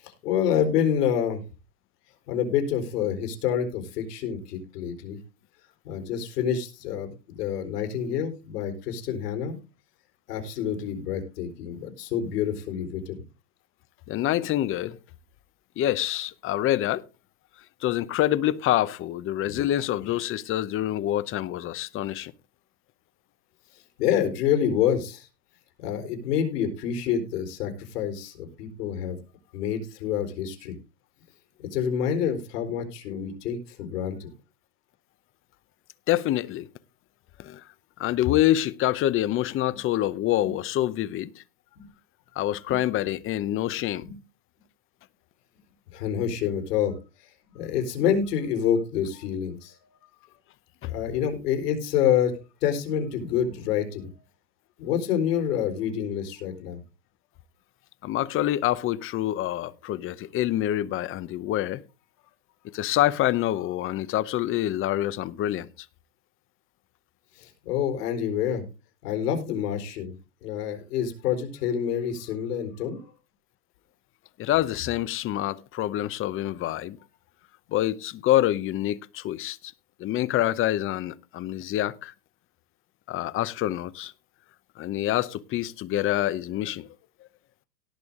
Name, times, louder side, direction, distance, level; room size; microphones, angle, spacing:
voice 1, 0.0-1.4 2.3-5.2 5.8-9.6 10.3-13.2 19.4-19.7 24.0-25.3 25.8-29.2 29.5-30.7 31.7-34.3 41.8-41.9 44.0-44.1 45.9-47.3 47.5-50.0 50.9-54.2 54.8-56.8 67.4-68.6 69.0-70.1 70.4-73.1, left 8 dB, 70° left, 4.5 m, -27 dB
voice 2, 14.1-15.0 15.8-17.1 17.8-22.3 36.1-36.7 37.4-37.6 38.0-41.4 42.4-44.0 50.8-50.9 58.0-61.8 62.7-65.9 74.4-77.0 77.7-79.7 80.0-82.1 83.1-84.1 84.8-86.9, left 13 dB, 25° left, 0.7 m, -26 dB
18.0 x 6.8 x 3.7 m
hypercardioid pair, 120°, 49 cm